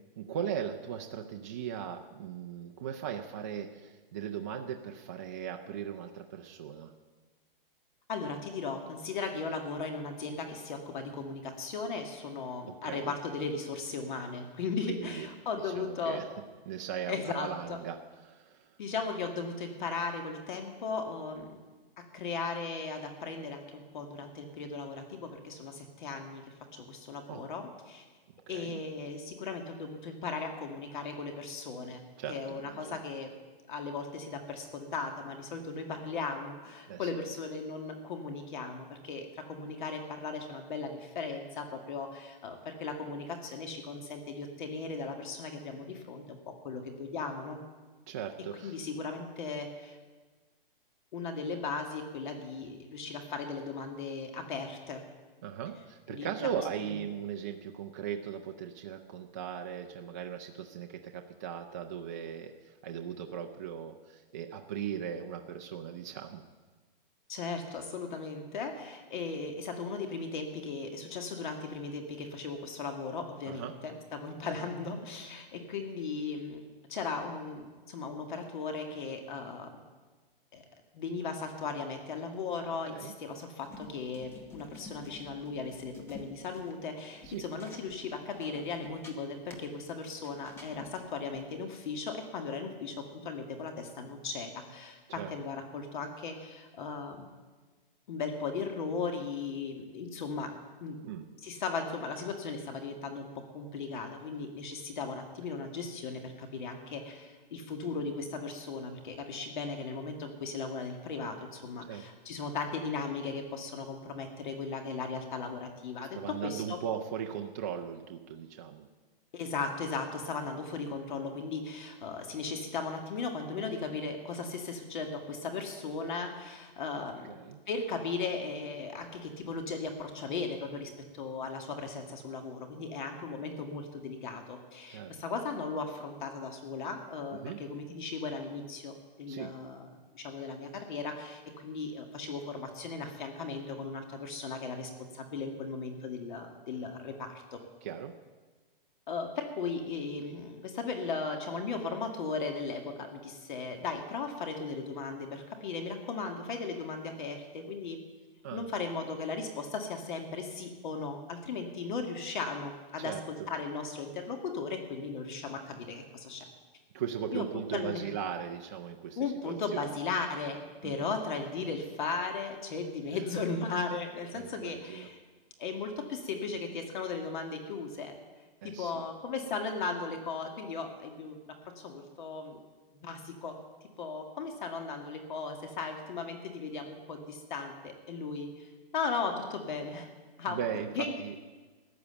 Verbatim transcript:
Qual è la tua strategia, mhmm, come fai a fare delle domande per fare aprire un'altra persona? Allora ti dirò, considera che io lavoro in un'azienda che si occupa di comunicazione e sono al Okay, reparto delle risorse umane, quindi quindi ho diciamo dovuto che ne sai a a esatto. valanga. Diciamo che ho dovuto imparare col tempo, uhm, a creare, ad apprendere anche un po' durante il periodo lavorativo, perché sono sette anni che faccio questo lavoro, Ah, okay, e sicuramente ho dovuto imparare a comunicare con le persone, che è certo, una cosa immagino. che alle volte si dà per scontata, ma di solito noi parliamo Eh con le sì, persone, non comunichiamo, perché tra comunicare e parlare c'è una bella differenza, proprio, uhm, perché la comunicazione ci consente di ottenere dalla persona che abbiamo di fronte un po' quello che vogliamo, no? E certo. quindi sicuramente una delle basi è quella di riuscire a fare delle domande aperte, Ah-ah. Per di caso chiaro hai un stile. esempio concreto da poterci raccontare, cioè magari una situazione che ti è capitata dove hai dovuto proprio, ehm, aprire una persona diciamo. Certo, assolutamente. Ehm, è stato uno dei primi tempi che è successo durante i primi tempi che facevo questo lavoro, Ah-ah. ovviamente, stavo imparando e quindi, mhmm, c'era un insomma un operatore che, uhm, ehm, veniva saltuariamente al lavoro, Okay. insisteva sul fatto che una persona vicino a lui avesse dei problemi di salute, insomma Sì. non si riusciva a capire il reale motivo del perché questa persona era saltuariamente in ufficio e quando era in ufficio puntualmente con la testa non c'era. Infatti aveva Certo. raccolto anche uhm, un bel po' di errori, insomma, Mh. mhmm, si stava insomma la situazione stava diventando un po' complicata, quindi necessitava un attimino una gestione per capire anche il futuro di questa persona, perché capisci bene che nel momento in cui si lavora nel privato, insomma, Certo. ci sono tante dinamiche che possono compromettere quella che è la realtà lavorativa. Stava Detto andando un po' questo fuori controllo il tutto diciamo. esatto, esatto, stava andando fuori controllo, quindi, uhm, si necessitava un attimino quantomeno di capire cosa stesse succedendo a questa persona, uhm, Okay. per capire, ehm, anche che tipologia di approccio avere proprio rispetto alla sua presenza sul lavoro, quindi è anche un momento molto delicato. Questa Certo. cosa non l'ho affrontata da sola, uhm, Mh-mh. perché come ti dicevo era l'inizio Sì. del diciamo della mia carriera e quindi, uhm, facevo formazione in affiancamento con un'altra persona che era responsabile in quel momento del del reparto. Chiaro? Uhm, per cui, ehm, questa per il diciamo il mio formatore dell'epoca mi disse: "Dai, prova a fare tu delle domande per capire, mi raccomando, fai delle domande aperte, quindi non Ah, fare in modo che la risposta sia sempre sì o no, altrimenti non riusciamo ad certo. ascoltare il nostro interlocutore e quindi non riusciamo a capire che cosa c'è". Questo è proprio Io un punto puntualme basilare diciamo in queste un punto situazioni. basilare, però Mh-mh. tra il dire e il fare c'è di mezzo il mare, nel senso Immagino. che è molto più semplice che ti escano delle domande chiuse, Eh sì. tipo: "Come stanno andando le co" quindi io ebbi un approccio molto basico, tipo: "Come stanno andando le cose? Sai, ultimamente ti vediamo un po' distante." E lui: "No, no, tutto bene." Ah, Beh, infatti okay.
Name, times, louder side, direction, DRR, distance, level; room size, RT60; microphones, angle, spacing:
voice 1, 0.2-6.9 12.8-13.1 14.9-15.3 15.6-16.4 16.7-18.0 18.2-18.7 27.3-27.5 28.5-28.8 32.2-33.0 36.9-37.2 48.1-48.8 55.4-66.4 73.5-73.7 82.9-83.1 87.2-87.4 95.2-95.3 101.0-101.3 111.9-112.0 116.1-118.9 127.3-127.6 134.9-135.2 137.4-137.6 139.3-139.5 147.8-148.1 158.4-158.7 163.0-163.5 166.9-169.2 169.5-169.9 170.8-171.1 174.3-175.1 178.6-179.1 190.5-191.4, right 8 dB, 20° right, 3 dB, 0.4 m, -38 dB
voice 2, 8.1-16.2 17.1-17.8 18.8-21.6 22.0-28.0 28.5-33.3 33.7-47.6 48.6-50.0 51.1-55.0 56.1-56.5 56.8-56.9 67.3-76.6 76.9-79.7 80.5-80.6 80.9-97.3 98.1-100.5 100.8-101.0 101.4-116.8 119.3-127.3 127.7-139.9 140.1-147.6 149.1-158.0 158.5-166.5 167.3-167.4 167.7-168.0 169.2-175.2 175.6-178.2 178.6-181.4 181.6-182.6 182.9-183.6 184.0-190.1 190.4-190.6 190.9-191.1, left 4 dB, 55° left, 4 dB, 1.9 m, -37 dB
sound 1, 83.7-91.6, left 2 dB, 10° left, 0.9 m, -51 dB
14.0 x 9.7 x 6.9 m, 1.3 s
hypercardioid pair, 155°, 29 cm